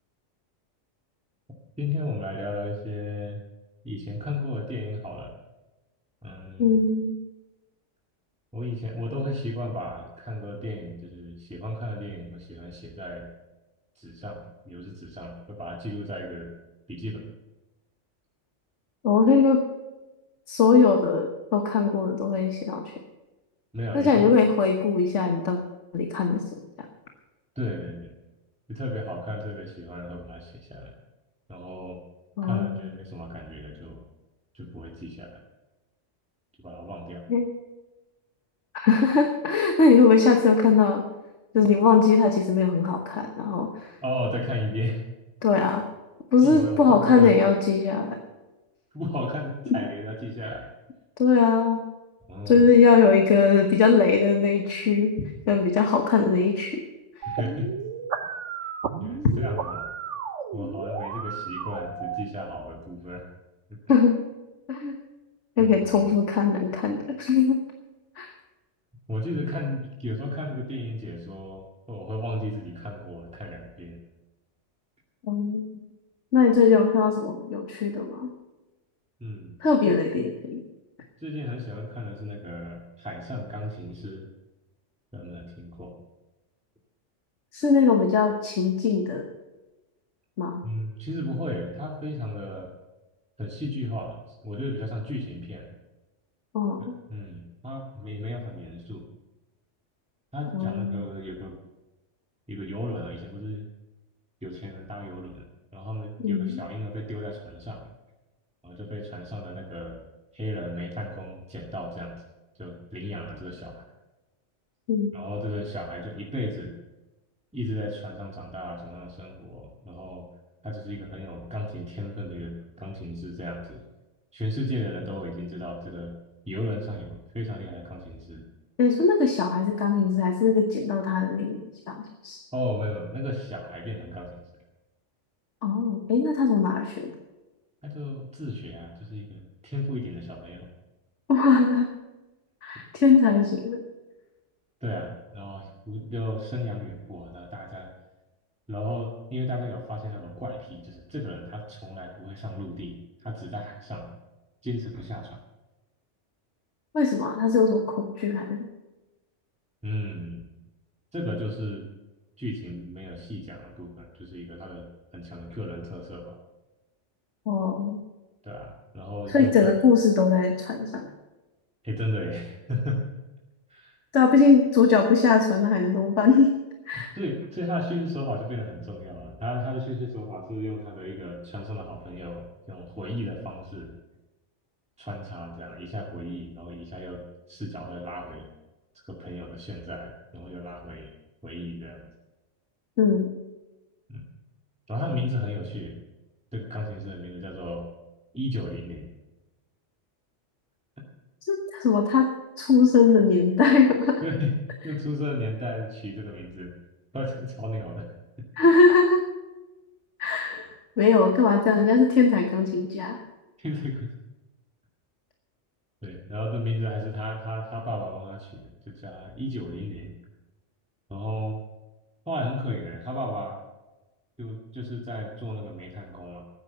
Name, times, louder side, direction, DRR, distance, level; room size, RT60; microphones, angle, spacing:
voice 1, 1.8-3.4 3.8-5.3 6.2-6.8 8.5-13.3 14.0-16.5 16.9-17.2 23.7-24.3 27.6-28.1 28.7-30.9 31.5-32.0 32.4-34.0 34.5-35.4 36.6-37.2 44.0-45.0 46.4-47.3 48.9-50.7 52.3-52.7 57.2-57.7 59.0-59.9 60.5-63.2 65.6-66.1 69.1-74.0 79.2-79.6 79.9-80.3 81.2-84.2 85.1-85.9 90.6-92.7 93.4-95.7 97.1-99.0 100.3-101.6 102.5-103.7 104.4-105.5 105.7-107.9 108.6-110.0 110.3-112.2 112.6-113.9 115.1-116.7 117.5-120.3 120.6-123.8 124.3-126.1 126.5-128.4 132.5-134.4 137.8-140.7 144.8-147.9 148.7-154.1 154.6-155.4 159.8-160.5 161.1-161.8 162.4-164.9 165.1-166.4 168.4-169.7 171.8-173.0 173.7-173.9 176.9-183.9 185.0-188.5 189.0-191.1 191.4-192.1 194.1-194.3 194.9-196.0 196.5-197.9 198.3-199.1 204.2-204.5 204.8-206.7 207.1-208.1 208.4-208.5 213.6-214.1 216.0-220.1 221.1-221.6 222.3-223.6 224.4-226.4, left 1 dB, 5° right, -2 dB, 2.1 m, -34 dB
voice 2, 6.6-7.2 19.0-19.6 20.5-22.8 23.9-25.6 25.9-26.4 32.4-32.9 37.3-37.5 38.7-41.0 41.5-43.9 45.4-45.8 46.3-48.2 51.2-51.8 52.5-55.1 55.5-56.8 63.9-64.1 64.7-65.0 65.6-67.6 68.2-68.3 75.3-75.7 76.3-78.3 79.6-80.6 87.5-89.3 90.4-90.6 96.5-96.9 100.5-101.1 106.2-106.6 114.9-115.1 128.8-131.6 131.9-132.4 135.6-137.1 141.3-141.9 142.6-143.8 156.9-158.6 167.5-168.0 169.3-171.1 174.1-176.5 176.9-177.1 193.0-193.2 201.5-202.3 202.6-204.2 208.6-209.2 210.2-210.7 211.0-213.2, left 5 dB, 75° left, 4 dB, 1.5 m, -20 dB
sound 1, 57.2-62.2, right 7 dB, 80° right, 1.2 m, -33 dB
14.0 x 9.6 x 6.9 m, 1.1 s
omnidirectional pair, 1.2 m